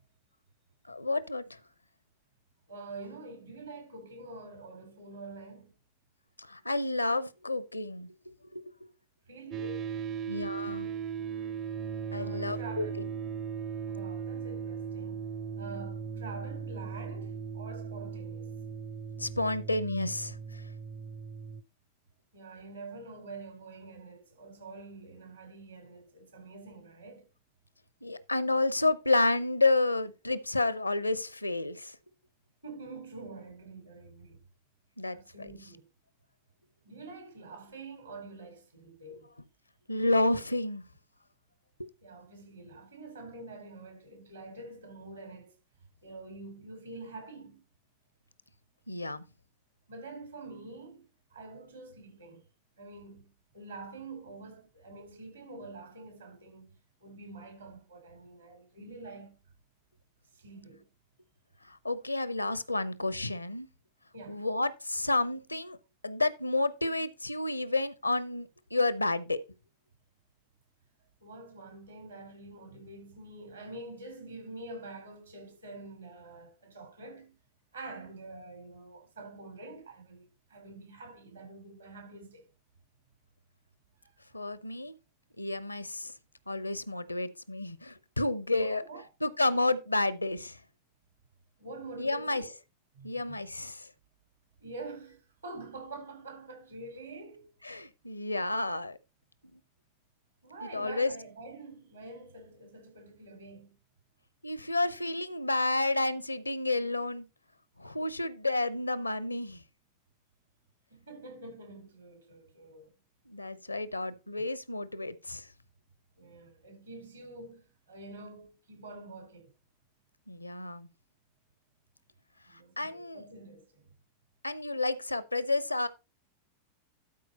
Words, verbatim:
Uh, what what? Uh, you know, do you like cooking or order food online? I love cooking. Really? Yeah, I Uh, love travel? cooking. Wow, that's interesting. Uh, travel planned or spontaneous? Spontaneous. Yeah, you never know where you're going, and it's it's all in a hurry, and it's it's amazing, right? Yeah, and also planned uh, trips are always fails. True, I agree. I agree. That's why. Absolutely. Do you like laughing or do you like sleeping? Laughing. Yeah, obviously, laughing is something that you know it, it lightens the mood, and it's you know you you feel happy. Yeah. But then for me, I would choose sleeping. I mean, laughing over, I mean, sleeping over laughing is something would be my comfort. I mean, I really like sleeping. Okay, I will ask one question. Yeah. What's something that motivates you even on your bad day? What's one thing that really motivates me? I mean, just give me a bag of chips and uh, a chocolate, and uh, you know some cold drink. I will, I will be happy. That will be my happiest day. For me, E M S always motivates me to What? get What? to come out bad days. What motivates you? E M Is. E M Is. Yeah. Oh God. Really? Yeah. It Why? Why? always, Why? Why in, why in such such a particular way? if you are feeling bad and sitting alone, who should earn the money? True, true, true. That's why it always motivates. Yeah, it keeps you, uh, you know, keep on working. Yeah. That's nice. That's And interesting. and you like surprises are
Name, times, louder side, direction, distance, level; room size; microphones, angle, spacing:
voice 1, 0.9-1.6 6.4-8.1 8.5-8.6 10.3-10.9 12.1-13.1 19.2-20.6 28.0-32.0 35.0-35.5 39.9-40.8 41.8-41.9 48.9-49.2 61.7-63.7 64.3-65.8 66.0-69.4 84.3-85.0 85.4-86.1 86.5-88.8 89.2-90.6 92.0-92.4 93.0-93.9 97.6-99.0 99.5-99.6 100.6-101.1 104.4-107.3 107.8-109.6 113.3-115.5 120.3-120.9 122.8-123.2 124.4-125.9, left 2 dB, 85° left, 0.7 m, -30 dB
voice 2, 2.7-5.7 9.3-9.9 12.1-13.3 13.9-15.3 15.6-18.5 22.3-27.3 32.6-34.4 35.1-35.9 36.8-39.3 42.0-45.5 46.0-47.6 49.9-51.0 51.3-52.4 52.8-59.4 60.3-60.9 64.1-64.5 71.2-77.3 77.7-82.4 84.0-84.1 88.5-89.1 91.6-92.5 92.9-93.3 94.6-97.5 100.4-103.8 110.9-112.9 113.7-114.1 116.2-119.5 122.5-123.9, right 3 dB, 75° right, 4.2 m, -46 dB
sound 1, 9.5-21.6, right 7 dB, 35° right, 0.6 m, -38 dB
12.5 x 4.7 x 4.2 m
figure-of-eight pair, 90°, 0 cm